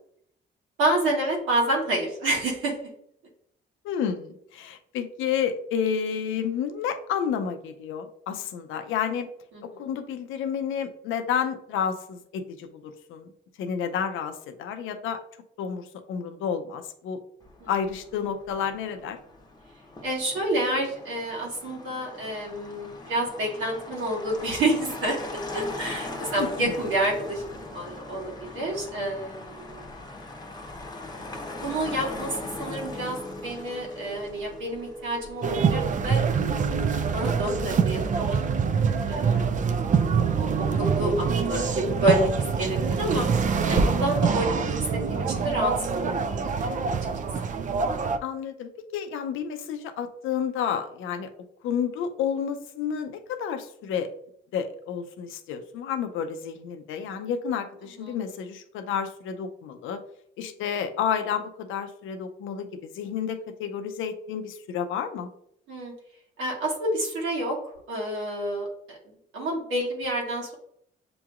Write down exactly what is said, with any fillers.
Bazen evet, bazen hayır. Hımm. Peki, eee, ne anlama geliyor aslında? Yani, Hı hı. okundu bildirimini neden rahatsız edici bulursun? Seni neden rahatsız eder ya da çok da umursa umrunda olmaz? Bu Hı hı. ayrıştığı noktalar nereler? Eee, şöyle, eğer, eee, aslında, emm, biraz beklentimin olduğu biriyse mesela bu yakın bir arkadaşım ola olabilir. Emm bunu yapması sanırım biraz beni, eee, hani, ya benim ihtiyacım olabilir ya da bana dönmedi falan, eee, okundu, attı gibi böyle bir his gelebilir ama ondan da böyle hissettiğim için de rahatsız oluyorum açıkçası. Anladım. Peki, yani, bir mesajı attığında, yani, okundu olmasını ne kadar sürede olsun istiyorsun? Var mı böyle zihninde? Yani, yakın Hı arkadaşın bir hı. mesajı şu kadar sürede okumalı, işte, ailen bu kadar sürede okumalı gibi zihninde kategorize ettiğin bir süre var mı? Hımm. Eee, aslında bir süre yok. Iıı, eee, ama belli bir yerden so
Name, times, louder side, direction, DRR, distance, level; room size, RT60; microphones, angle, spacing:
voice 1, 0.8-2.8 9.5-9.9 17.6-17.7 20.0-29.9 31.6-36.2 36.9-38.5 39.1-39.9 40.4-43.3 43.7-46.1 46.6-47.0 47.4-47.5 58.0-58.2 65.7-65.9 66.4-67.6 67.9-69.0 69.3-70.5, right 1 dB, 90° right, -2 dB, 1.7 m, -29 dB
voice 2, 3.8-9.3 9.8-13.3 13.6-15.2 15.6-17.2 17.7-19.2 26.4-26.7 39.3-39.6 48.2-51.3 51.6-54.1 54.5-60.0 60.4-65.3, left 7 dB, 85° left, 8 dB, 0.6 m, -30 dB
Motor vehicle (road), 17.4-36.2, left 2 dB, 20° left, 0.8 m, -40 dB
Telephone, 32.1-38.9, equal, 60° right, 1.3 m, -46 dB
sound 1, 35.4-48.2, right 5 dB, 40° right, 0.4 m, -25 dB
6.8 x 2.9 x 2.4 m, 0.69 s
cardioid pair, 90°, 20 cm